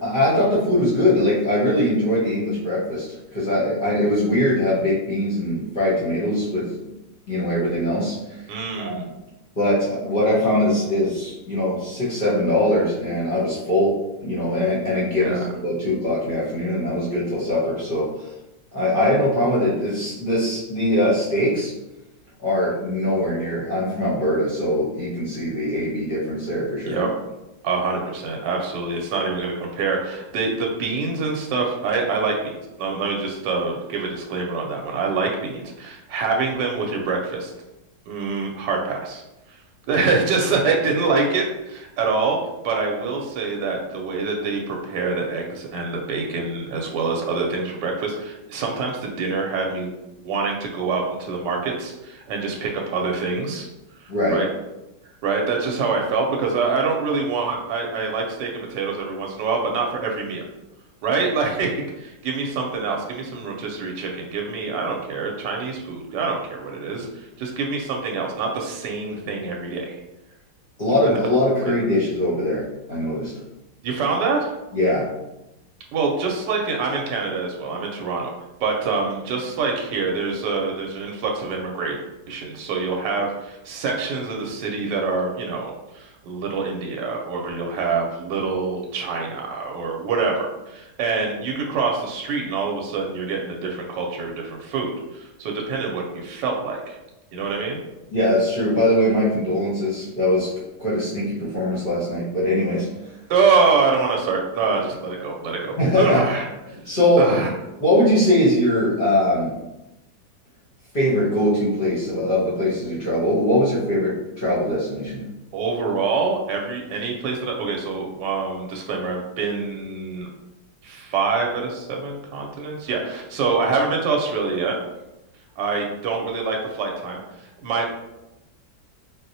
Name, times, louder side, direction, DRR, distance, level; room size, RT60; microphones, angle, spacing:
voice 1, 0.0-6.7 7.3-8.4 8.8-9.0 9.6-18.3 18.7-21.7 22.4-27.1 54.1-54.4 70.8-73.3 74.7-75.1 98.1-100.5 100.8-102.9 105.8-106.3 106.8-107.3 107.8-109.6 110.9-115.3, left 1 dB, 55° left, -7 dB, 0.6 m, -21 dB
voice 2, 8.5-9.1 15.2-15.4 26.9-27.1 27.6-37.5 38.1-39.2 39.9-42.4 42.6-49.9 50.2-53.7 54.0-54.5 55.2-60.5 61.0-70.0 71.1-71.2 71.6-71.7 73.8-74.5 75.9-78.3 78.6-82.0 82.3-97.0 97.3-97.8 103.3-106.4 107.2-107.5 115.5-120.3 120.8-124.8 125.6-127.2 127.6-127.9, right 4 dB, 75° right, 0 dB, 1.1 m, -25 dB
4.1 x 2.0 x 2.6 m, 0.96 s
omnidirectional pair, 2.1 m